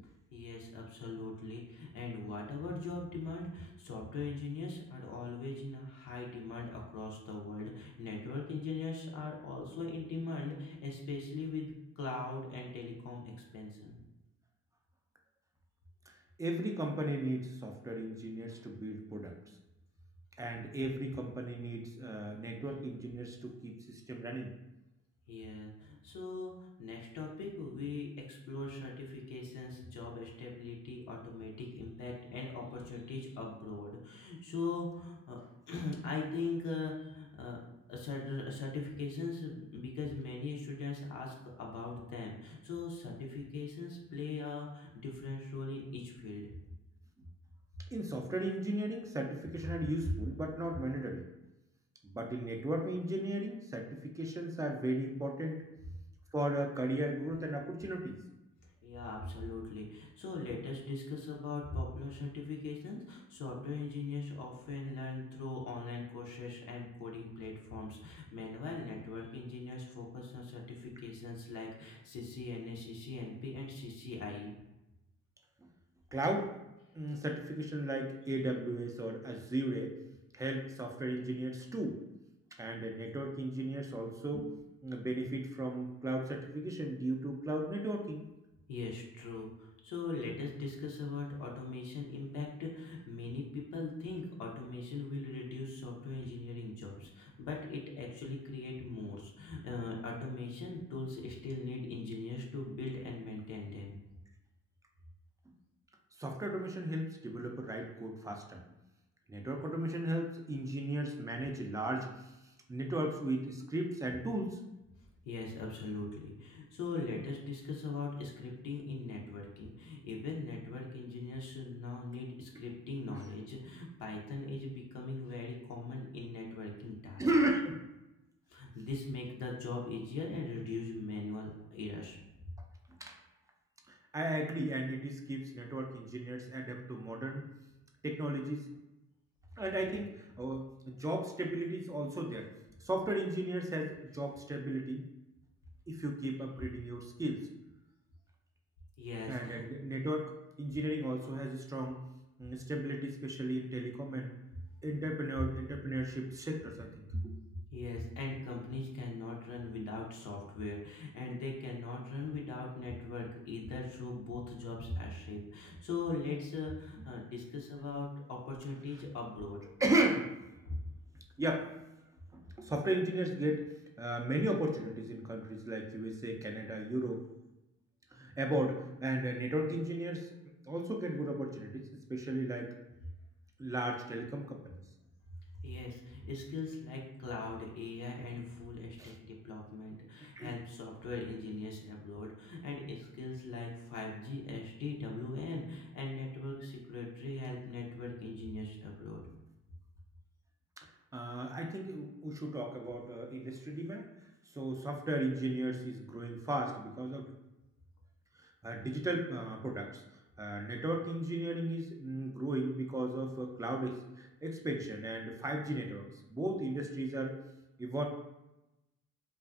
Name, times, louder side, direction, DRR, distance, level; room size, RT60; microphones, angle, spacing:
voice 1, 0.3-13.2 13.5-14.0 25.3-37.6 37.9-46.5 58.8-74.5 88.7-104.0 115.2-127.2 128.5-132.2 139.8-140.0 149.0-149.6 157.7-169.6 185.6-199.2, left 3 dB, 85° left, -1 dB, 0.6 m, -41 dB
voice 2, 16.4-19.3 20.4-24.5 47.9-51.2 52.0-55.6 56.3-58.2 76.1-76.5 76.9-80.0 80.3-82.0 82.6-88.3 106.2-108.6 109.3-112.3 112.7-114.6 127.2-127.9 133.0-133.2 133.9-137.5 138.0-138.7 139.6-142.5 142.8-145.1 145.9-147.4 149.3-150.3 150.6-152.0 152.4-154.4 154.8-157.4 169.8-170.3 171.4-171.7 172.3-173.7 174.0-177.2 178.1-180.3 180.6-182.7 183.6-184.8 189.0-189.1 190.4-190.5 200.8-200.9 201.1-204.1 204.5-207.3 208.4-210.0 210.4-217.4 217.8-218.0, right 1 dB, 10° right, 2 dB, 0.3 m, -36 dB
2.4 x 2.3 x 2.4 m, 0.94 s
cardioid pair, 90°, 30 cm